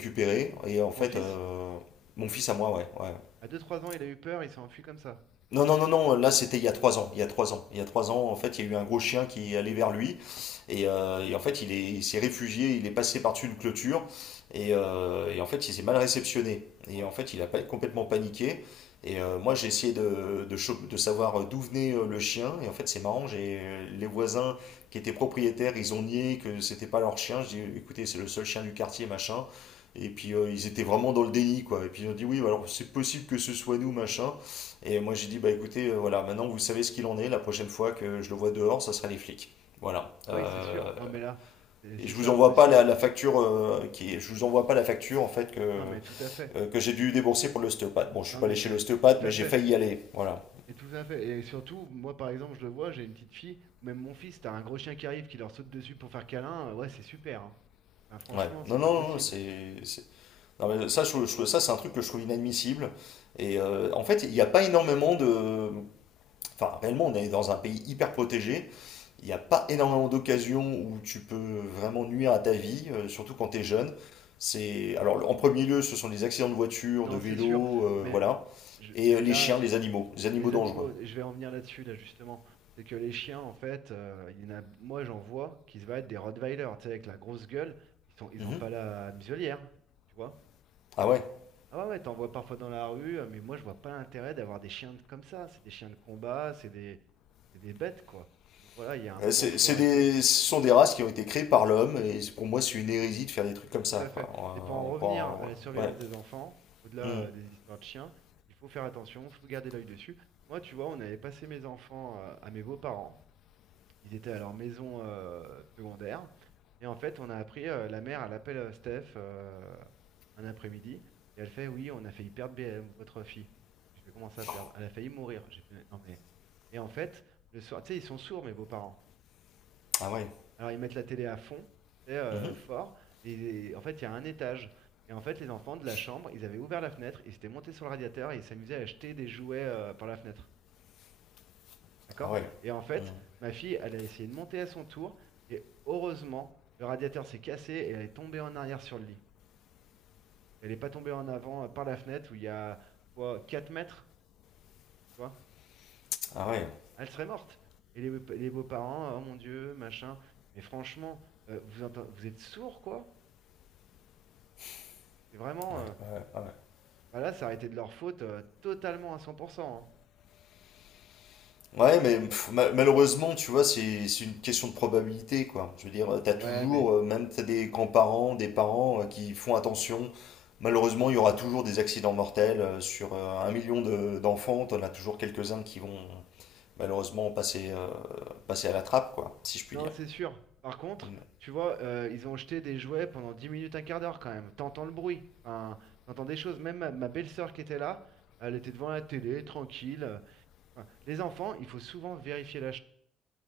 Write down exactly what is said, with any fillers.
récupéré. Et en Ton fait, fils? euh, mon fils à moi, ouais, ouais. À deux trois ans, il a eu peur, il s'est enfui comme ça. Non, non, non, non, là c'était il y a trois ans. Il y a trois ans. Il y a trois ans, en fait, il y a eu un gros chien qui est allé vers lui. Et, euh, et en fait, il est, il s'est réfugié, il est passé par-dessus une clôture. Et, euh, et en fait, il s'est mal réceptionné. Et en fait, il a pas- complètement paniqué. Et euh, moi, j'ai essayé de, de, cho- de savoir d'où venait euh, le chien. Et en fait, c'est marrant, j'ai les voisins qui étaient propriétaires, ils ont nié que c'était pas leur chien. Je dis, écoutez, c'est le seul chien du quartier, machin. Et puis euh, ils étaient vraiment dans le déni, quoi. Et puis ils ont dit oui, bah, alors c'est possible que ce soit nous, machin. Et moi j'ai dit bah écoutez, euh, voilà, maintenant vous savez ce qu'il en est. La prochaine fois que je le vois dehors, ça sera les flics. Voilà. Oui, c'est sûr. Euh, Non, mais là, c'est et c'est je vous sûr, envoie c'est pas sûr. la, la facture euh, qui est, je vous envoie pas la facture en fait que Non, mais tout à fait. euh, que j'ai dû débourser pour l'ostéopathe. Bon, je suis Non, pas allé mais chez l'ostéopathe, tout mais à j'ai fait. failli y aller. Voilà. Et tout à fait. Et surtout, moi par exemple, je le vois, j'ai une petite fille, même mon fils, t'as un gros chien qui arrive, qui leur saute dessus pour faire câlin, euh, ouais, c'est super, hein. Enfin, Ouais. franchement, Non, c'est pas non, non, possible. c'est, c'est- non, mais ça, je, je- ça c'est un truc que je trouve inadmissible. Et euh, en fait, il n'y a pas énormément de, enfin, réellement, on est dans un pays hyper protégé. Il n'y a pas énormément d'occasions où tu peux vraiment nuire à ta vie, euh, surtout quand tu es jeune. C'est, alors, en premier lieu, ce sont les accidents de voiture, de Non, c'est sûr. vélo, euh, Mais voilà. je- Et euh, les là, chiens, les animaux, les animaux les dangereux. animaux, je vais en venir là-dessus, là, justement. C'est que les chiens, en fait, euh, il y en a, moi j'en vois qui se battent des Rottweiler, tu sais, avec la grosse gueule, ils sont, ils ont Mhm. pas la muselière, tu vois. Ah ouais? Ah ouais, ouais, t'en vois parfois dans la rue, euh, mais moi je vois pas l'intérêt d'avoir des chiens comme ça. C'est des chiens de combat, c'est des, c'est des bêtes, quoi. Voilà, il y a un Euh, moment, C'est, faut c'est arrêter. des, ce sont des races qui ont été créées par l'homme, et pour moi, c'est une hérésie de faire des trucs comme Tout ça, à quoi. fait. Et pour en On- on revenir à la prend- ouais. surveillance des enfants, au-delà euh, Mhm. des histoires de chiens, il faut faire attention, il faut garder l'œil dessus. Moi, tu vois, on avait passé mes enfants euh, à mes beaux-parents. Ils étaient à leur maison euh, secondaire. Et en fait, on a appris, euh, la mère, elle appelle euh, Steph euh, un après-midi. Et elle fait, oui, on a failli perdre B M, votre fille. Je vais commencer à perdre. Elle a failli mourir. J'ai fait, non mais... Et en fait, le soir, tu sais, ils sont sourds, mes beaux-parents. Ah ouais. Alors ils mettent la télé à fond, tu sais, euh, Mhm. fort, et, en fait il y a un étage. Et en fait les enfants de la chambre, ils avaient ouvert la fenêtre, ils s'étaient montés sur le radiateur et ils s'amusaient à acheter des jouets euh, par la fenêtre. Ah D'accord? ouais. Et en fait, Mhm. ma fille, elle a essayé de monter à son tour, et heureusement, le radiateur s'est cassé et elle est tombée en arrière sur le lit. Elle n'est pas tombée en avant euh, par la fenêtre où il y a quoi, quatre mètres, tu vois? Ah ouais. Elle serait morte. Et les, les beaux-parents, oh mon Dieu, machin. Mais franchement, euh, vous, enten- vous êtes sourds, quoi? C'est vraiment. Ouais, euh, ouais, ouais. Voilà, ça a été de leur faute euh, totalement à cent pour cent, hein. Ouais, mais pff, ma- malheureusement, tu vois, c'est c'est une question de probabilité, quoi. Je veux dire, t'as Ouais, mais. toujours, euh, même t'as des grands-parents, des parents euh, qui font attention. Malheureusement, il y aura toujours des accidents mortels. euh, Sur euh, un million de- d'enfants, t'en as toujours quelques-uns qui vont malheureusement passer, euh, passer à la trappe, quoi, si je puis Non, dire. c'est sûr. Par contre, tu vois, euh, ils ont jeté des jouets pendant dix minutes, un quart d'heure quand même. T'entends le bruit, enfin, t'entends des choses. Même ma, ma belle-sœur qui était là, elle était devant la télé, tranquille. Enfin, les enfants, il faut souvent vérifier l'âge.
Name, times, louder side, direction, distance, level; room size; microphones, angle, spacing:
voice 1, 0.0-1.8 2.2-3.2 5.5-16.6 16.9-39.5 39.8-41.1 42.0-50.4 58.3-60.0 60.6-65.9 66.6-74.1 74.4-78.4 78.7-80.9 88.4-88.6 91.0-91.3 99.2-105.9 107.0-107.3 124.4-124.7 129.9-130.3 132.3-132.5 135.9-136.0 142.2-142.5 156.2-156.7 164.6-164.9 165.7-166.5 171.7-186.2 186.8-189.9 191.1-191.2, left 10 dB, 75° left, 0.4 m, -29 dB
voice 2, 1.0-1.3 3.4-5.2 16.9-17.1 40.3-41.5 41.8-42.8 45.7-46.5 48.3-48.8 49.2-49.5 50.8-53.6 53.8-57.5 58.1-58.6 59.0-59.3 77.0-78.2 78.8-79.6 80.4-87.9 88.2-89.7 90.1-90.3 91.7-97.0 97.5-98.3 98.8-100.1 104.0-104.3 104.5-106.6 106.8-108.1 108.6-110.2 110.5-113.2 114.0-116.3 116.8-119.9 120.4-121.0 121.4-123.4 124.1-126.2 126.7-127.2 127.5-128.9 130.6-131.7 132.1-140.5 142.2-143.0 143.4-145.1 145.5-146.5 146.8-149.2 150.6-154.0 155.2-155.3 157.0-157.4 157.9-161.2 161.5-163.0 165.3-166.0 167.1-169.9 176.4-176.8 189.7-190.4 190.6-198.0 198.4-200.4 200.8-202.8, right 10 dB, 85° right, 0.4 m, -39 dB
8.0 x 4.9 x 5.0 m
cardioid pair, 115°, 0 cm